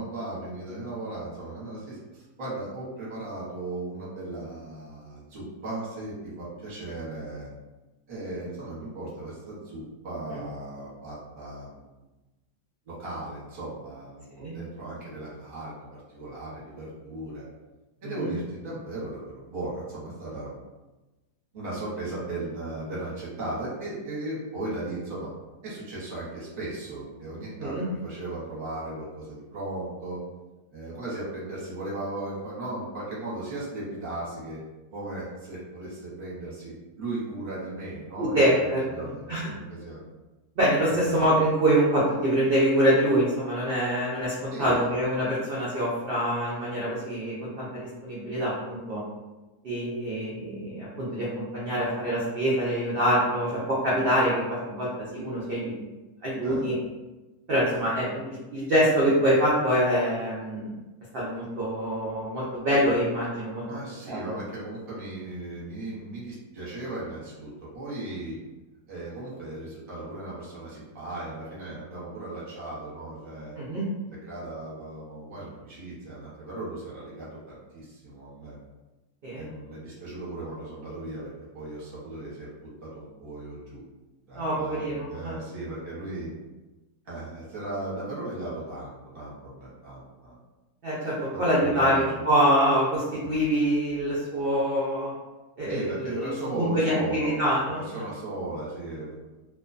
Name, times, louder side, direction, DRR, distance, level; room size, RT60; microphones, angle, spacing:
voice 1, 0.0-7.5 8.1-11.8 12.8-17.4 18.0-20.5 21.5-25.3 25.6-30.2 30.7-34.6 34.9-40.0 40.9-41.1 44.5-45.0 56.4-56.7 63.7-68.4 68.9-73.6 74.3-78.6 79.3-82.5 82.8-83.8 84.3-86.3 87.0-90.3 91.3-92.1 93.2-93.3 95.7-97.5 97.7-99.1, right 2 dB, 40° right, -6 dB, 0.9 m, -36 dB
voice 2, 38.2-39.5 40.6-49.0 49.6-55.7 56.2-56.8 57.5-60.7 61.1-63.6 64.1-64.4 73.6-73.9 79.2-79.5 84.3-85.4 90.8-95.1 95.6-98.0, equal, 75° right, -7 dB, 0.5 m, -25 dB
2.5 x 2.2 x 2.4 m, 1.1 s
omnidirectional pair, 1.7 m